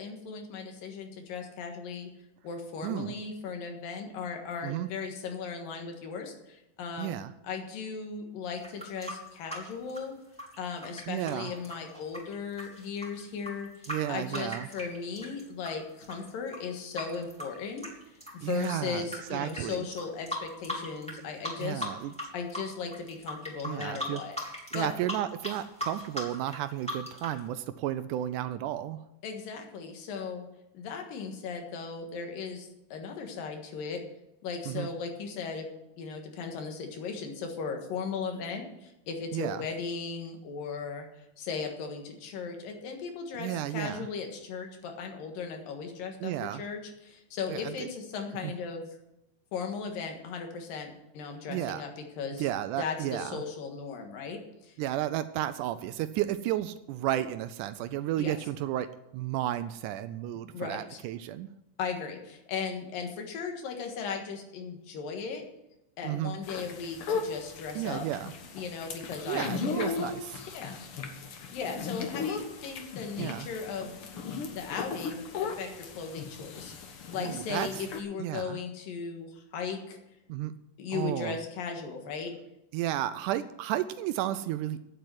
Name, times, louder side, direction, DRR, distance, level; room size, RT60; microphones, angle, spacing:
voice 1, 0.0-2.1 2.4-7.2 7.4-10.1 10.6-17.9 18.3-21.9 22.3-24.4 24.7-25.0 29.2-30.5 30.7-34.0 34.4-41.1 41.4-48.9 49.5-52.5 52.8-54.8 58.2-58.4 60.5-61.0 61.8-65.5 66.0-68.1 68.5-69.9 70.5-70.8 71.5-73.9 74.5-80.0 80.8-82.3, left 5 dB, 85° left, 4 dB, 3.3 m, -37 dB
voice 2, 2.8-3.1 4.6-4.9 7.0-7.3 11.1-11.5 13.9-14.7 18.4-19.9 21.6-22.1 23.6-24.2 24.7-29.0 34.7-34.9 39.3-39.6 43.4-44.1 46.2-46.6 47.5-47.9 48.4-48.5 51.5-51.8 52.4-53.4 54.8-61.5 66.0-66.4 67.8-68.3 69.3-70.4 73.2-73.5 77.2-77.9 78.2-78.6 80.3-80.5 80.9-81.4 82.7-84.8, right 13 dB, 80° right, 13 dB, 1.9 m, -33 dB
sound 1, 8.6-15.7 16.0-19.2 19.5-19.6 19.9-21.2 21.4-22.2 22.5-27.4, equal, ahead, 3.0 m, -38 dB
sound 2, 66.4-78.0, left 5 dB, 60° left, 1.6 m, -37 dB
9.7 x 7.7 x 9.5 m, 0.92 s
omnidirectional pair, 3.9 m